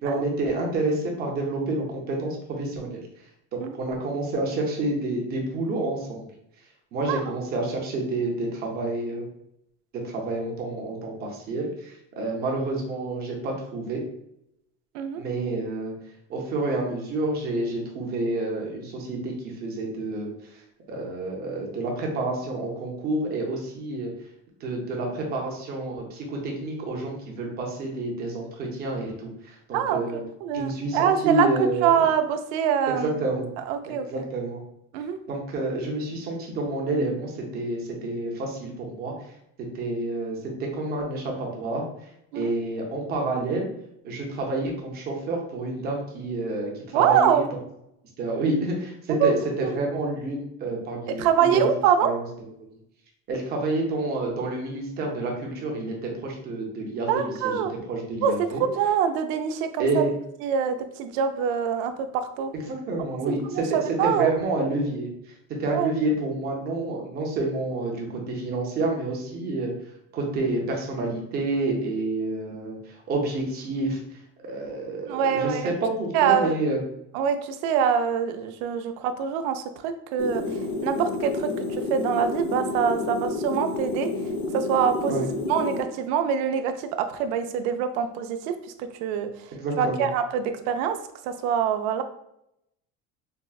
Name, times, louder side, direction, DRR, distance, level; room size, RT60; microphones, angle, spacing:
voice 1, 0.0-3.0 3.5-6.3 6.9-9.3 9.9-14.0 15.2-15.9 16.3-20.3 20.9-24.1 24.6-30.2 30.5-32.0 32.9-33.5 33.8-34.6 35.3-39.1 39.6-41.9 42.3-43.7 44.0-47.4 48.2-51.7 52.0-52.3 53.3-58.6 59.8-60.1 62.5-65.1 65.6-69.7 70.1-74.0 74.4-76.8 85.1-85.2 89.6-90.1, right 2 dB, 30° right, 0 dB, 0.6 m, -29 dB
voice 2, 29.7-33.1 33.6-34.2 34.9-35.2 42.3-42.5 46.9-47.4 49.2-49.3 49.6-49.8 51.1-52.1 57.1-57.7 58.2-60.1 60.4-62.5 63.5-64.3 65.7-65.9 75.1-75.7 76.1-76.5 77.1-80.4 80.8-84.1 84.5-89.3 89.8-91.0 91.2-92.0, right 7 dB, 85° right, 8 dB, 0.5 m, -24 dB
sound 1, 80.2-85.8, left 2 dB, 85° left, 0.8 m, -30 dB
4.4 x 2.0 x 2.3 m, 0.79 s
cardioid pair, 180°, 31 cm